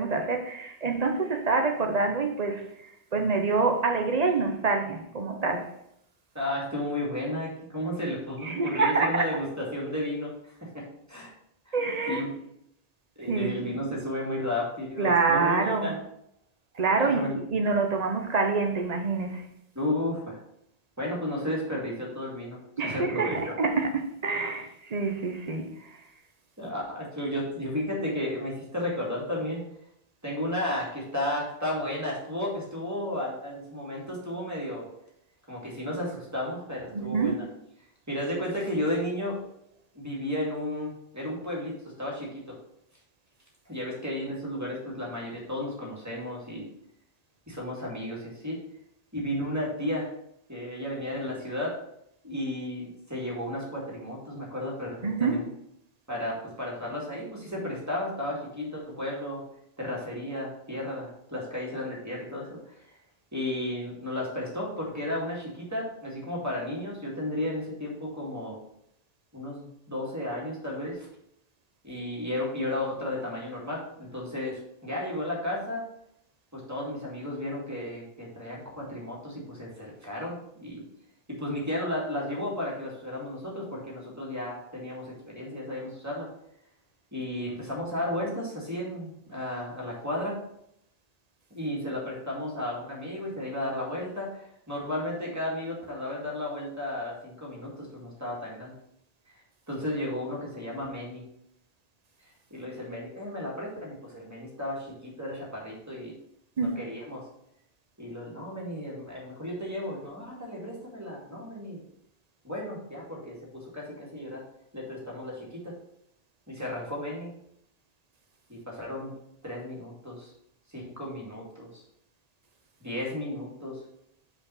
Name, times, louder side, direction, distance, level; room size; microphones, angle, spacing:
voice 1, 0.0-2.6 3.1-5.7 8.4-9.3 11.7-12.2 13.3-13.7 15.0-15.9 16.8-19.5 22.8-25.7 36.9-37.4 55.0-55.4 106.6-106.8, right 4 dB, 40° right, 0.9 m, -26 dB
voice 2, 6.3-11.3 11.7-11.8 12.1-12.4 13.2-16.0 17.0-17.4 19.8-20.4 21.0-23.5 26.6-29.6 30.2-34.9 35.5-37.4 38.1-39.4 39.9-42.6 43.7-46.7 47.5-48.6 49.1-50.1 50.5-51.8 52.2-55.5 56.1-59.4 59.8-62.8 63.3-68.6 69.3-71.1 71.8-75.8 76.5-80.8 81.3-86.3 87.1-90.4 91.5-98.7 99.7-101.2 102.5-106.1 106.6-107.2 108.0-111.8 112.4-114.4 114.7-115.7 116.5-117.3 118.5-119.1 119.4-120.3 120.7-121.8 122.8-123.8, left 1 dB, 15° right, 2.1 m, -33 dB
5.7 x 4.5 x 5.5 m
omnidirectional pair, 1.1 m